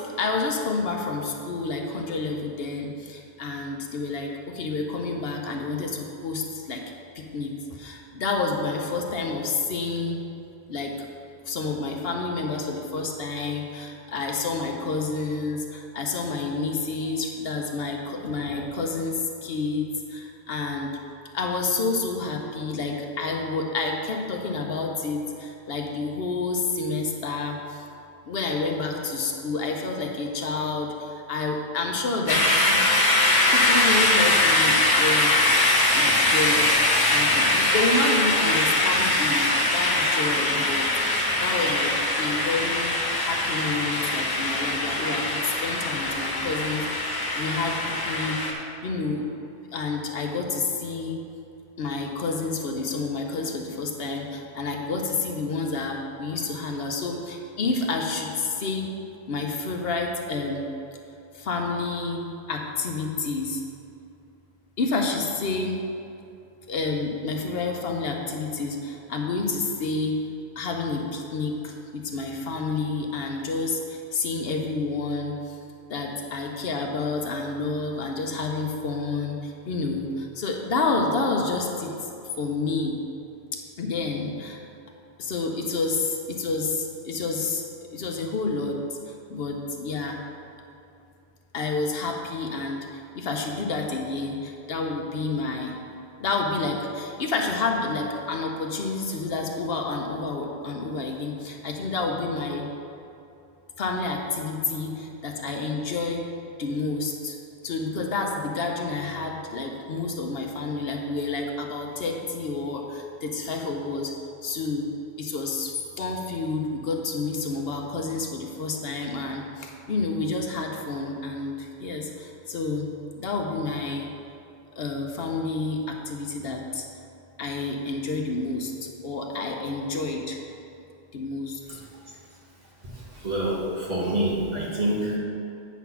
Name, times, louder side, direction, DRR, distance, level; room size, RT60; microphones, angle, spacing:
voice 1, 0.0-10.3 10.7-11.1 11.4-20.9 21.3-27.9 28.3-49.3 49.7-51.2 51.8-58.9 59.3-60.6 61.3-63.6 64.8-65.8 66.7-70.2 70.6-75.6 75.9-81.9 82.4-83.0 83.5-84.6 85.2-87.6 87.9-88.8 89.3-90.2 91.5-95.8 96.2-102.6 103.8-106.3 106.6-107.4 107.6-114.1 114.4-114.9 115.2-122.9 123.1-124.1 124.7-126.8 127.4-130.4 131.1-131.8, left 3 dB, 75° left, 2 dB, 1.0 m, -29 dB
sound 1, 32.3-48.5, left 1 dB, 25° left, 0.7 m, -22 dB
voice 2, 133.2-135.2, right 1 dB, 45° right, -5 dB, 1.5 m, -26 dB
8.2 x 4.2 x 5.6 m, 2.7 s
omnidirectional pair, 1.0 m